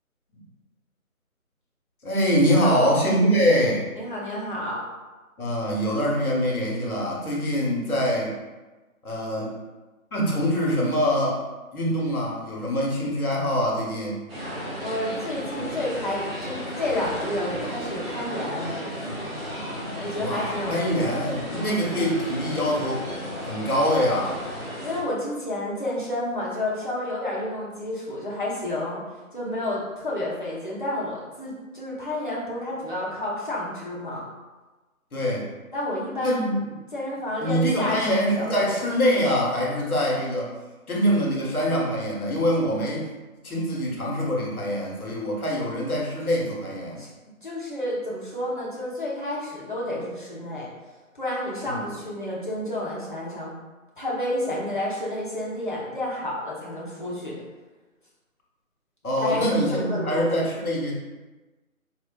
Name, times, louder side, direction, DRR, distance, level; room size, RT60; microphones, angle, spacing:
voice 1, 2.0-3.9 5.4-8.3 9.0-9.5 10.1-11.4 11.7-14.2 20.2-23.1 23.5-24.4 35.1-35.5 36.2-36.6 37.4-40.5 40.9-43.1 43.4-47.0 51.7-51.8 59.0-60.9, equal, 85° left, -3 dB, 1.1 m, -24 dB
voice 2, 3.9-4.8 14.8-18.7 20.0-21.0 21.5-21.8 24.8-29.0 29.3-34.2 35.7-36.5 36.9-38.8 42.5-42.6 47.0-47.1 47.4-50.7 51.1-53.5 54.0-57.4 59.2-60.3, left 1 dB, 35° left, -7 dB, 0.7 m, -30 dB
sound 1, 14.3-25.0, equal, 45° right, 1.2 m, -34 dB
4.4 x 2.4 x 2.2 m, 1.2 s
figure-of-eight pair, 175°, 43 cm